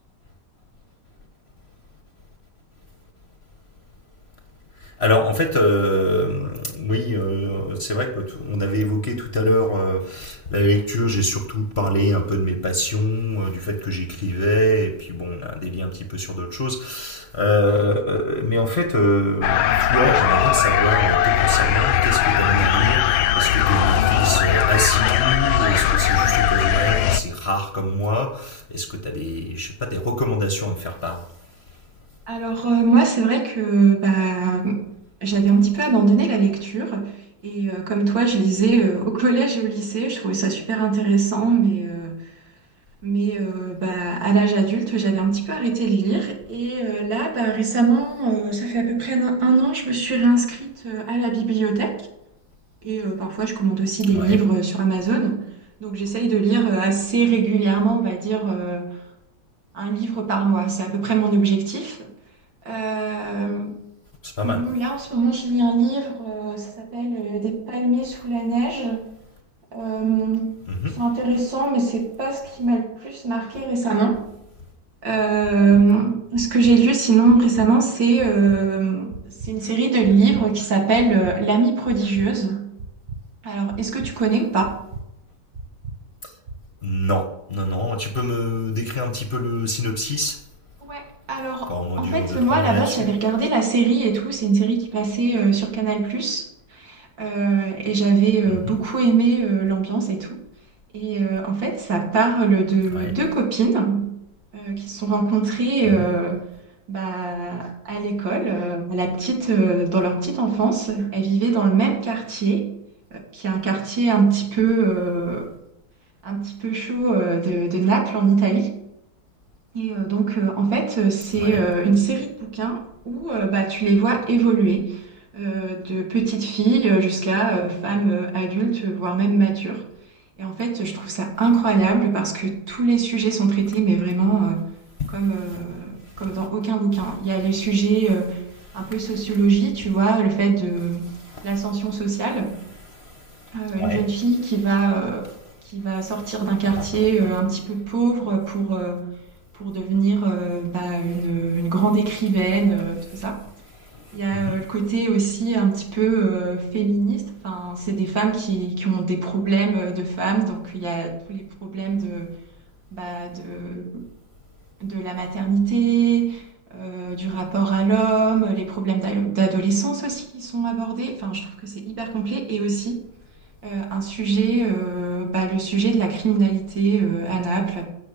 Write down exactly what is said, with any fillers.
Alors en fait, euh, oui, euh, c'est vrai que tout- on avait évoqué tout à l'heure euh, la lecture. J'ai surtout parlé un peu de mes passions, euh, du fait que j'écrivais, et puis bon, on a dévié un petit peu sur d'autres choses. Euh, euh, mais en fait, euh, toi, j'aimerais bien savoir, euh, te concernant, qu'est-ce que tu aimes lire? Est-ce que tu es une lectrice assidue? Est-ce que c'est juste occasionnel? C'est rare comme moi? Est-ce que tu as des, je sais pas, des recommandations à me faire part? Alors euh, moi, c'est vrai que bah, j'avais un petit peu abandonné la lecture et euh, comme toi, je lisais euh, au collège et au lycée, je trouvais ça super intéressant, mais, euh, mais euh, bah, à l'âge adulte, j'avais un petit peu arrêté de lire et euh, là, bah, récemment, euh, ça fait à peu près un, un an, je me suis réinscrite euh, à la bibliothèque et euh, parfois je commande aussi des Ouais. livres sur Amazon. Donc j'essaye de lire euh, assez régulièrement, on va dire euh, un livre par mois, c'est à peu près mon objectif. Euh, C'est pas mal. Là, en ce moment, j'ai lu un livre, euh, ça s'appelle euh, Des palmiers sous la neige. Euh, c'est Mhm. intéressant, mais c'est pas ce qui m'a le plus marqué récemment. Euh, Ce que j'ai lu sinon récemment, c'est euh, c'est une série de livres qui s'appelle euh, L'amie prodigieuse. Alors, est-ce que tu connais ou pas? Non, non, non. Tu peux me décrire un petit peu le synopsis? Ouais, alors Encore un en module fait, de moi à la base j'avais recommandation. regardé la série et tout, c'est une série qui passait euh, sur Canal+. Euh, et j'avais euh, Mhm. beaucoup aimé euh, l'ambiance et tout. Et euh, en fait, ça parle de Ouais. deux copines euh, qui se sont rencontrées euh, bah, à l'école, euh, à la petite, euh, dans leur petite enfance. Elles vivaient dans le même quartier, euh, qui est un quartier un petit peu, euh, un petit peu chaud euh, de, de Naples en Italie. Et euh, donc, euh, en fait, euh, c'est Ouais. euh, une série de bouquins où euh, bah, tu les vois évoluer euh, de petites filles euh, jusqu'à euh, femmes euh, adultes, voire même matures. Et en fait, je trouve ça incroyable parce que tous les sujets sont traités, mais vraiment euh, comme, euh, comme dans aucun bouquin. Il y a les sujets euh, un peu sociologie, tu vois, le fait de l'ascension sociale. Euh, une jeune Ouais. fille qui va, euh, qui va sortir d'un quartier euh, un petit peu pauvre pour, euh, pour devenir euh, bah, une, une grande écrivaine, euh, tout ça. Il y a euh, le Mhm. côté aussi un petit peu euh, féministe. Enfin, c'est des femmes qui, qui ont des problèmes euh, de femmes, donc il y a tous les problèmes de, bah, de, de la maternité, euh, du rapport à l'homme, les problèmes d'ado- d'adolescence aussi qui sont abordés. Enfin, je trouve que c'est hyper complet et aussi euh, un sujet, euh, bah, le sujet de la criminalité euh, à Naples.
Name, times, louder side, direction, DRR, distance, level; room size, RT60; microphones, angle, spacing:
voice 1, 4.8-31.2 54.1-54.4 64.2-64.7 70.7-70.9 86.2-86.3 86.8-87.2 87.5-90.4 91.7-93.1 98.5-98.8 102.9-103.1 106.0-106.1 121.4-121.6 135.4-135.6 136.2-136.3 138.7-139.2 141.2-141.6 142.8-144.0 145.9-146.3 146.7-146.9 151.1-151.2 153.9-154.0 154.3-154.6, left 1 dB, 35° left, 5 dB, 1.4 m, -24 dB
sound 1, 19.4-27.2, left 11 dB, 85° left, 1.5 m, -19 dB
voice 2, 32.3-34.8 35.2-37.1 37.4-42.2 43.0-52.0 52.8-55.4 55.8-59.0 59.7-62.1 62.7-63.7 64.4-69.1 69.7-70.5 71.0-74.2 75.0-82.7 83.4-84.8 90.8-91.0 91.3-91.7 92.0-96.4 96.7-100.4 100.9-104.1 104.5-106.4 106.9-112.7 113.1-115.4 116.2-118.7 119.7-125.1 125.3-129.8 130.4-134.6 135.1-138.4 138.7-141.1 141.4-142.6 143.5-145.2 145.7-149.1 149.5-153.4 154.1-162.3 162.9-164.0 164.8-166.4 166.7-173.0 173.6-177.9, right 4 dB, 65° right, 0 dB, 3.5 m, -22 dB
sound 2, 75.4-75.8 76.3-76.8 77.3-77.7 78.2-78.6 79.1-79.5 80.0-80.4 80.9-81.4 81.9-82.3 82.8-83.2 83.7-84.1 84.6-85.0 85.5-86.0 86.5-86.6, right 4 dB, 40° right, 1.1 m, -34 dB
16.0 x 6.8 x 6.7 m, 0.81 s
omnidirectional pair, 2.1 m